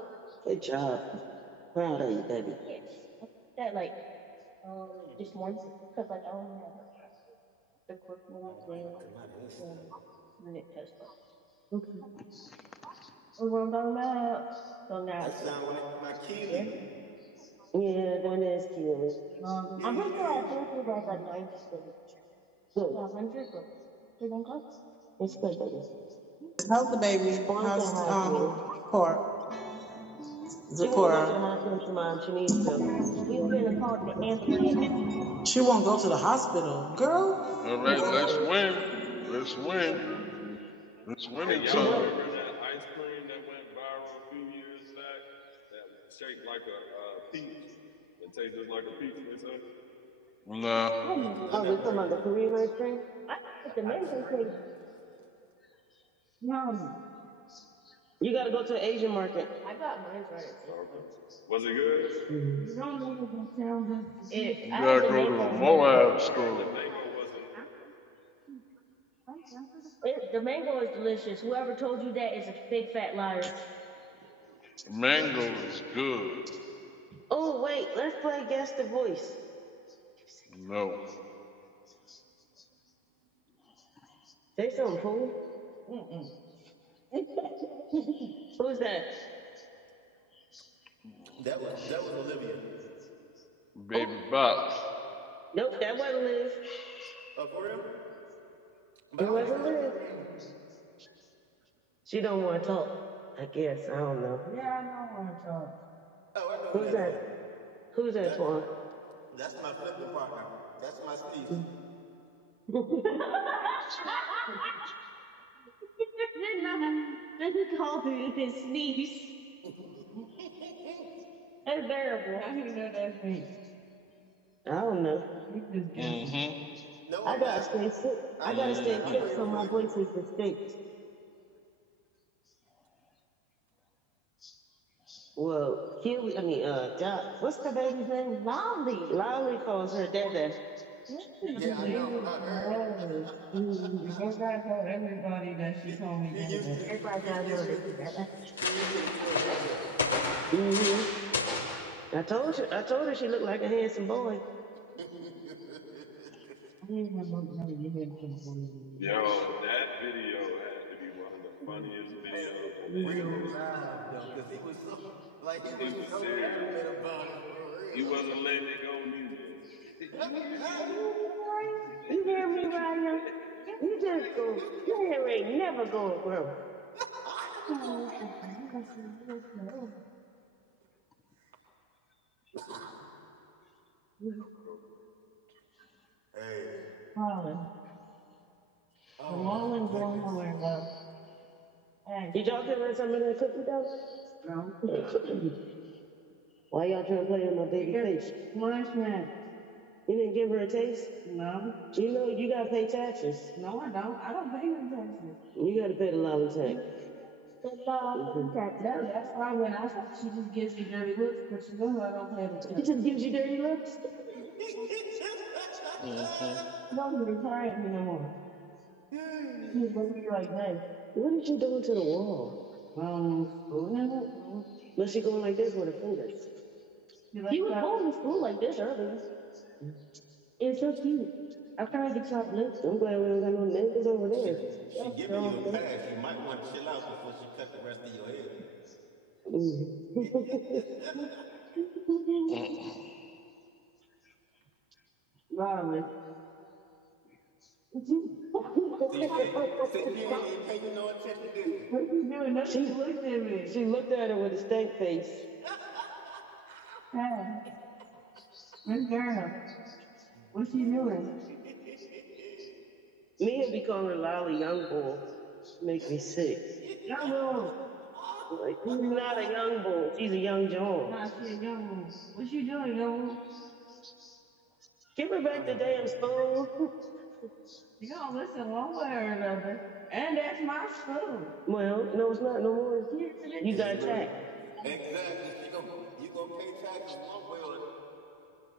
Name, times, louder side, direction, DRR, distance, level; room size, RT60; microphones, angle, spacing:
voice 1, 0.4-1.2 1.7-3.0 3.6-3.9 4.6-5.6 6.0-6.8 7.9-9.1 9.6-10.0 10.4-11.1 11.7-12.1 12.8-12.9 13.4-14.5 14.9-15.3 16.5-16.7 17.7-21.9 22.8-23.7 24.2-24.6 25.2-25.8 26.4-26.5 27.5-28.8 30.8-32.8 33.3-34.7 37.9-38.5 41.3-42.0 50.5-50.7 51.0-53.0 53.3-54.5 56.4-57.0 58.2-61.0 62.3-66.0 66.5-66.6 66.9-67.0 67.5-67.9 68.5-68.6 69.3-73.5 77.3-79.3 80.3-80.4 84.6-85.3 85.9-86.3 87.1-88.3 88.6-89.1 93.9-94.1 95.5-96.6 99.2-99.9 102.1-102.9 103.4-105.7 106.7-107.1 107.9-108.6 111.5-111.7 112.7-114.9 116.0-119.3 120.1-120.3 121.7-123.5 124.6-126.4 127.2-130.6 135.4-140.5 141.1-148.5 150.5-151.2 152.1-154.4 156.9-158.1 158.5-159.1 161.6-161.9 162.6-163.4 170.9-173.2 173.7-174.6 174.9-176.6 177.7-178.1 178.4-179.9 184.2-184.5 187.2-187.7 189.3-190.9 192.1-193.9 194.4-195.6 196.7-199.3 200.1-206.9 207.2-207.3 207.6-214.0 214.3-214.5 216.9-218.3 219.7-220.8 221.1-222.5 223.0-224.7 225.0-226.3 227.3-229.2 229.8-229.9 230.6-231.3 231.8-234.6 234.9-235.8 239.4-240.8 241.1-241.3 241.8-242.8 245.5-246.1 247.9-250.5 251.6-255.4 257.1-257.6 258.9-259.6 260.5-261.3 263.4-265.2 265.8-266.6 267.1-267.7 268.5-273.4 274.0-274.1 275.2-276.9 278.0-279.8 280.1-284.3 284.8-284.9, right 5 dB, 20° right, 4 dB, 1.0 m, -32 dB
voice 2, 4.9-5.2 8.4-9.9 15.2-16.7 19.8-20.5 51.2-52.3 53.7-54.5 74.2-74.9 91.4-92.6 97.4-97.8 99.1-100.2 106.3-107.2 108.2-108.4 109.3-110.5 110.8-111.6 119.6-121.1 127.1-127.7 128.4-129.7 141.5-144.2 145.8-146.0 146.3-146.9 147.2-147.8 148.5-149.8 154.9-156.6 162.3-162.5 162.9-165.0 165.4-168.1 169.9-170.9 171.6-171.7 172.3-172.4 173.8-175.3 176.9-178.6 178.9-179.0 179.3-179.8 182.5-183.1 184.4-184.5 186.3-186.9 189.2-190.4 214.3-217.0 219.1-219.7 234.4-234.6 234.9-238.5 240.2-241.4 249.1-249.6 249.9-251.8 255.6-257.0 258.0-258.1 260.3-260.5 260.7-261.1 261.4-262.8 266.0-266.1 266.8-267.7 268.1-268.5 268.9-269.0 269.3-269.6 275.5-275.7 276.0-276.1 283.7-284.2 284.8-285.9 286.2-287.8, right 5 dB, 60° right, 0 dB, 3.3 m, -38 dB
voice 3, 26.6-28.6 28.9-31.5 32.1-32.2 32.5-38.1 38.9-40.6, right 2 dB, 5° right, 4 dB, 1.3 m, -29 dB
voice 4, 37.6-38.8 39.2-40.0 41.1-42.1 50.5-51.0 57.5-57.6 60.4-60.5 64.7-66.7 74.9-76.4 80.5-81.0 82.1-82.2 90.5-90.7 91.0-91.4 93.8-94.9 96.6-97.4 126.0-126.6 128.5-129.2 134.4-134.5 135.1-135.3 141.1-141.2 216.0-216.6 242.5-243.3 258.5-258.9 262.6-262.7 265.7-265.8 272.1-272.3 274.2-274.4 277.7-277.8 278.0-278.2, left 3 dB, 15° left, 4 dB, 1.9 m, -30 dB
voice 5, 41.4-45.2 45.7-47.5 48.2-49.6 60.7-61.1 61.5-62.1 66.3-67.5 158.9-163.5 165.8-166.7 167.9-169.6 170.0-171.0 171.9-172.8 173.1-173.8 174.1-174.5 184.6-184.8, left 7 dB, 60° left, 5 dB, 1.7 m, -35 dB
sound 1, 146.5-146.6 146.8-147.4 148.0-148.1 148.4-151.0 151.3-151.7 152.5-152.8, left 3 dB, 75° left, 3.4 m, -32 dB
25.0 x 21.5 x 7.0 m, 2.8 s
figure-of-eight pair, 90°, 0 cm